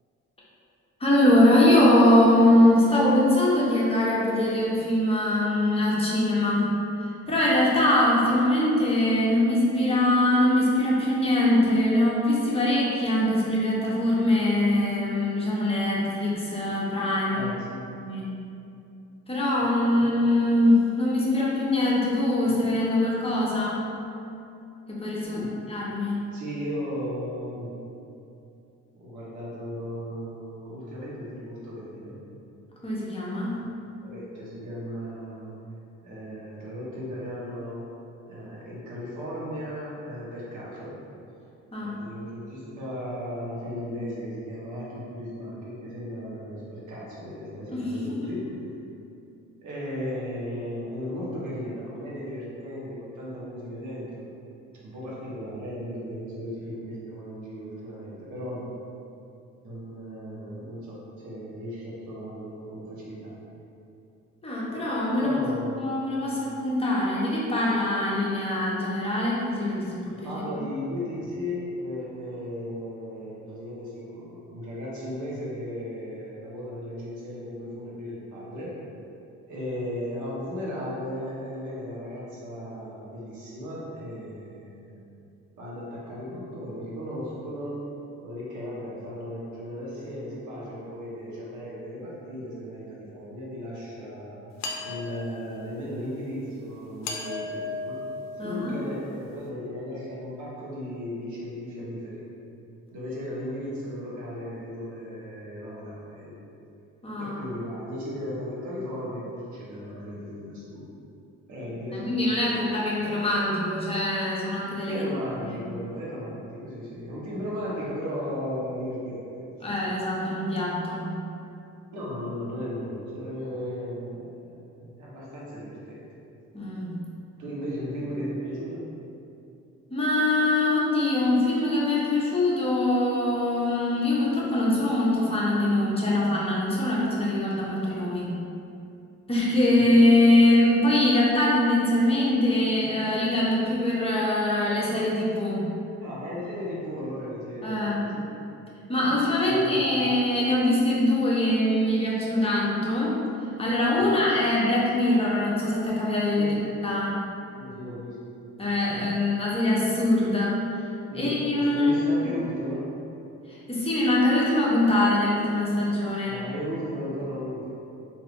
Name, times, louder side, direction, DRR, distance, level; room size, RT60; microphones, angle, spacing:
voice 1, 1.0-6.7 7.0-17.5 18.0-18.3 19.3-23.8 24.9-25.4 25.7-26.3 32.8-33.7 41.7-42.0 47.7-48.3 64.4-65.4 65.8-70.3 98.4-98.7 107.0-107.4 111.9-115.1 115.5-115.6 119.6-121.2 126.5-127.0 129.9-138.4 139.3-145.7 147.6-148.1 148.9-153.2 153.6-157.2 158.6-160.6 161.2-161.9 162.2-162.3 163.5-166.4, left 1 dB, 20° left, -6 dB, 0.7 m, -23 dB
voice 2, 17.3-17.8 19.9-20.0 25.2-25.5 26.3-27.8 28.9-32.2 34.0-35.5 36.0-37.9 38.3-41.0 41.8-48.5 49.6-54.3 54.8-58.7 59.6-63.3 65.2-65.9 70.2-78.8 79.5-85.0 85.6-87.8 88.2-94.4 94.8-98.0 98.4-102.2 102.9-106.3 107.2-110.8 111.5-112.6 114.9-119.2 119.6-119.7 121.9-126.0 127.4-128.9 139.7-139.9 146.0-148.3 149.5-150.1 154.0-154.2 156.4-156.6 157.6-158.2 161.1-162.9 166.2-167.7, equal, 75° right, -7 dB, 1.0 m, -36 dB
sound 1, 94.6-95.7 97.0-98.9, left 3 dB, 65° left, 0.5 m, -35 dB
3.3 x 2.7 x 2.5 m, 2.7 s
cardioid pair, 90°, 30 cm